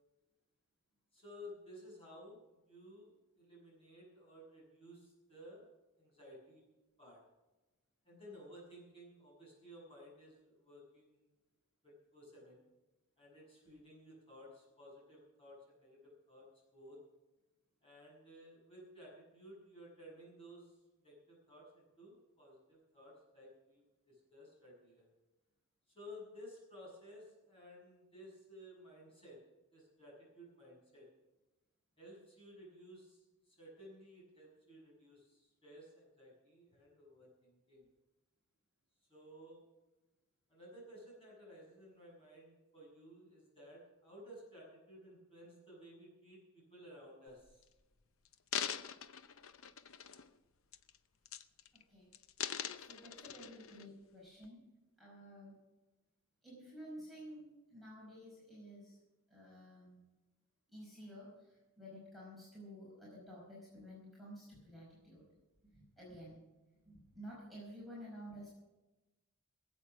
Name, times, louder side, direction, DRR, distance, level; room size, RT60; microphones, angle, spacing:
voice 1, 1.1-5.7 6.0-6.6 7.0-7.2 8.0-11.3 11.8-12.6 13.2-17.0 17.8-25.1 25.9-29.4 29.7-31.1 32.0-37.9 39.1-39.6 40.5-47.7, equal, 25° left, -4 dB, 6.8 m, -56 dB
Rolling Dice, 47.3-47.6 48.2-50.4 50.7-51.0 51.3-51.8 52.1-53.8 54.4-54.5, left 8 dB, 65° left, 0.7 m, -43 dB
voice 2, 52.8-54.6 55.0-55.6 56.4-59.0 59.3-60.0 60.7-65.2 65.7-66.4 66.8-68.5, equal, ahead, -7 dB, 5.1 m, -52 dB
20.5 x 8.5 x 6.1 m, 1.1 s
head